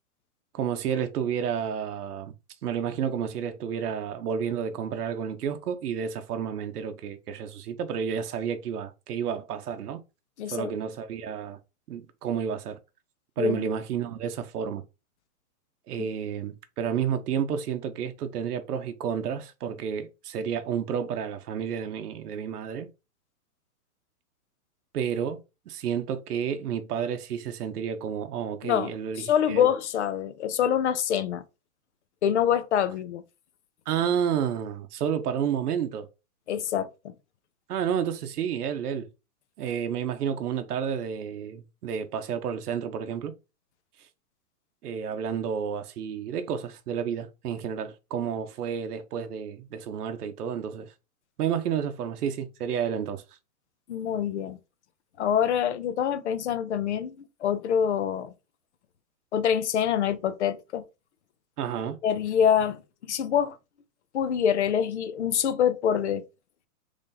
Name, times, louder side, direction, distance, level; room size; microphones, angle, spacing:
voice 1, 0.5-2.3 2.6-10.0 10.5-11.6 11.9-12.8 13.4-14.8 15.9-22.9 24.9-25.4 25.7-29.7 33.9-36.1 37.7-39.1 39.6-43.3 44.0-44.1 44.8-50.9 51.4-53.2 61.6-62.0, right 8 dB, 80° right, 0.7 m, -30 dB
voice 2, 10.4-10.7 13.4-13.6 28.6-31.4 32.2-33.2 36.5-37.1 53.9-54.6 55.2-58.3 59.3-60.8 62.0-63.6 64.1-66.2, left 8 dB, 50° left, 0.5 m, -25 dB
3.3 x 2.6 x 3.7 m
hypercardioid pair, 170°, 45 cm